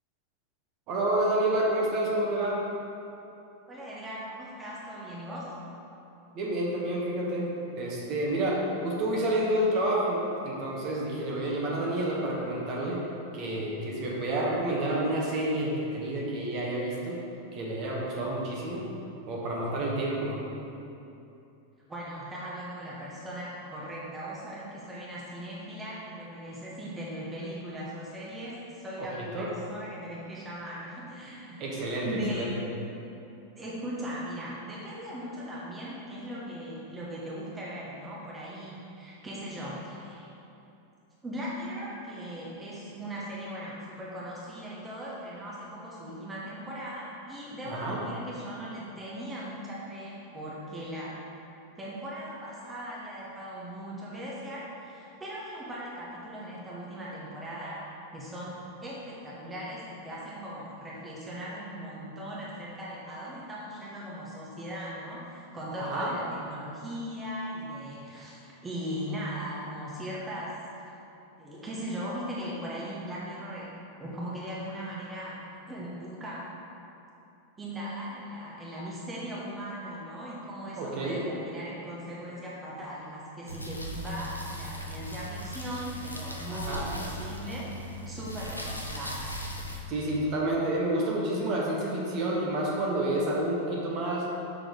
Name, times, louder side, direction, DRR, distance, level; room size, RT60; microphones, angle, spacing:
voice 1, 0.9-2.6 6.3-7.5 7.8-8.6 8.8-13.0 13.3-17.2 17.5-18.9 19.3-20.4 29.0-29.5 31.6-32.5 47.7-48.0 65.8-66.1 80.8-81.3 86.5-86.8 89.9-94.2, right 1 dB, 40° right, -4 dB, 1.4 m, -29 dB
voice 2, 3.7-5.5 21.9-32.5 33.6-40.3 41.2-51.2 51.8-57.8 58.1-70.8 71.4-73.7 74.0-76.5 77.6-89.3, equal, 15° right, -6 dB, 1.2 m, -39 dB
sound 1, 83.5-89.8, equal, 85° left, 0.7 m, -38 dB
6.5 x 6.2 x 3.9 m, 2.8 s
figure-of-eight pair, 90°, 0 cm